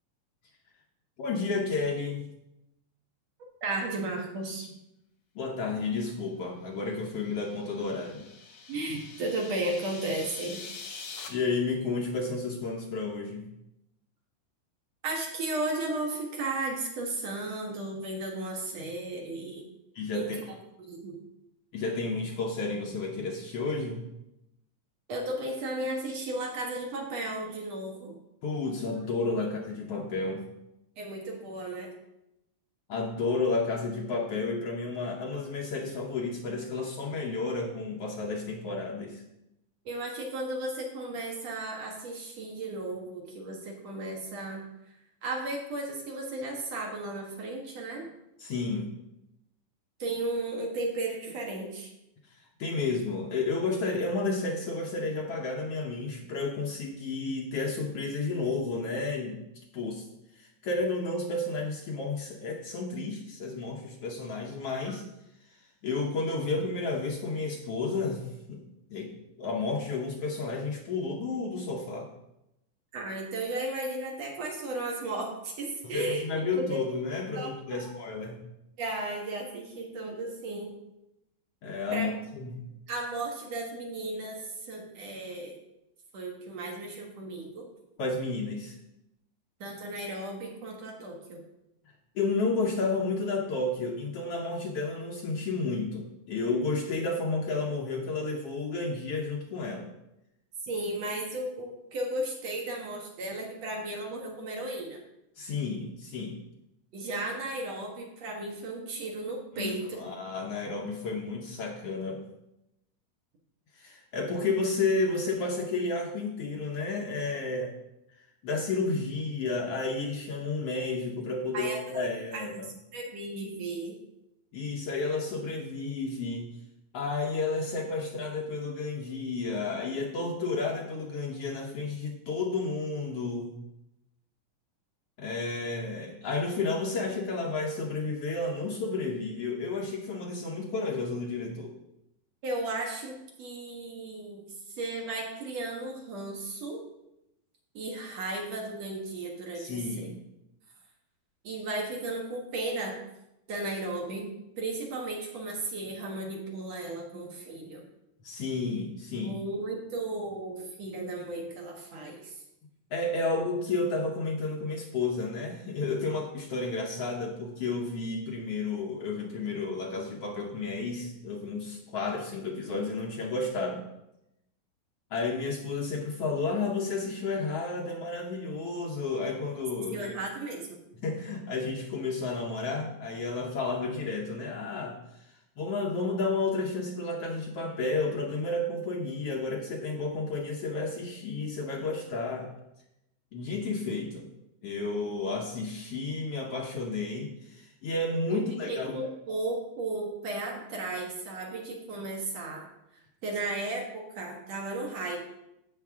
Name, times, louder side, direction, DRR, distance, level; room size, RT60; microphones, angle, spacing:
voice 1, 1.2-2.3 5.3-8.3 11.3-13.5 19.9-20.3 21.7-24.1 28.4-30.4 32.9-39.2 48.4-48.9 52.6-59.4 59.7-60.0 60.3-65.0 65.8-68.6 68.9-69.1 69.4-72.1 75.8-78.5 81.6-82.6 88.0-88.7 92.1-99.9 105.4-106.4 109.5-112.2 113.7-117.7 118.4-122.7 124.5-126.6 126.9-133.5 135.2-141.7 149.5-150.2 158.2-159.4 162.9-173.8 175.1-180.1 180.9-185.0 185.6-192.5 193.3-194.3 194.6-199.0, left 3 dB, 80° left, 0 dB, 1.3 m, -31 dB
voice 2, 3.6-4.7 8.7-10.6 15.0-19.6 20.1-20.3 20.8-21.2 25.1-28.1 31.0-31.9 39.9-44.6 45.2-48.1 50.0-51.9 72.9-76.3 76.6-76.8 77.3-77.9 78.8-80.7 81.9-82.1 82.9-85.6 86.1-87.7 89.6-91.4 100.6-105.0 106.9-110.0 121.5-122.1 122.3-122.4 122.9-124.0 142.4-146.8 147.7-149.8 151.4-153.0 153.5-154.3 154.6-157.8 159.2-162.4 179.9-180.8 198.3-202.7 203.2-205.2, right 2 dB, 55° right, 0 dB, 2.2 m, -35 dB
sound 1, 7.1-11.3, left 5 dB, 60° left, 1.9 m, -45 dB
15.0 x 5.8 x 3.6 m, 0.86 s
omnidirectional pair, 4.0 m